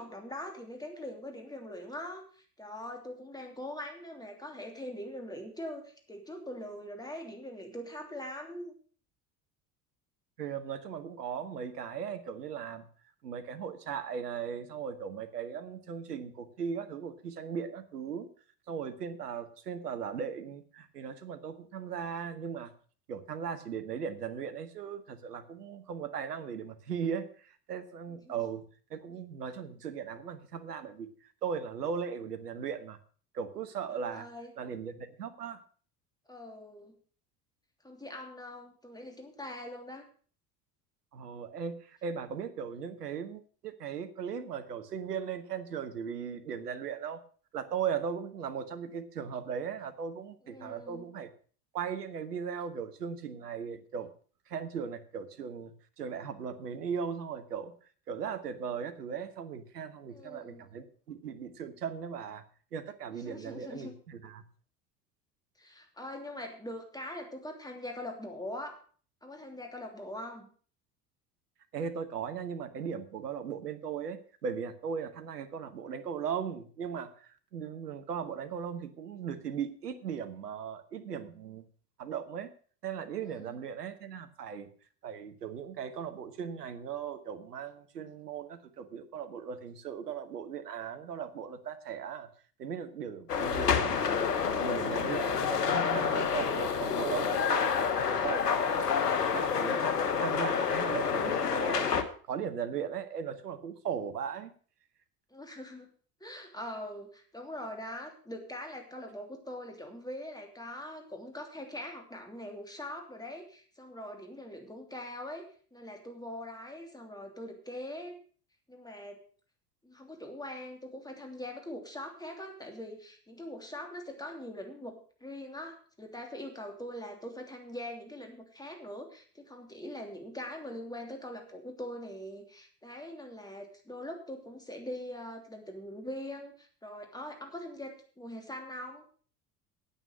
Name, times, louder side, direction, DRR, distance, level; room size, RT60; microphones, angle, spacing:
voice 1, 0.0-8.7 28.1-28.4 33.9-34.5 36.3-36.9 37.8-40.1 50.5-51.1 60.1-60.7 63.1-63.9 65.6-68.8 69.2-70.5 83.2-83.6 105.3-105.9 106.2-118.2 118.7-119.2 119.8-139.0, left 1 dB, 10° left, 3 dB, 3.0 m, -42 dB
voice 2, 10.4-12.9 13.2-18.3 18.7-22.7 23.1-28.6 28.9-31.1 31.4-33.0 33.3-34.3 34.6-35.6 41.1-47.2 47.5-51.3 51.7-54.1 54.5-57.7 58.1-62.4 62.7-64.4 71.7-81.6 82.0-82.5 82.8-84.7 85.0-92.3 92.6-94.2 94.6-99.8 100.2-104.5, right 7 dB, 80° right, 9 dB, 1.2 m, -38 dB
sound 1, 93.3-102.0, left 6 dB, 85° left, 1.2 m, -28 dB
9.1 x 9.0 x 6.3 m, 0.43 s
figure-of-eight pair, 70°, 46 cm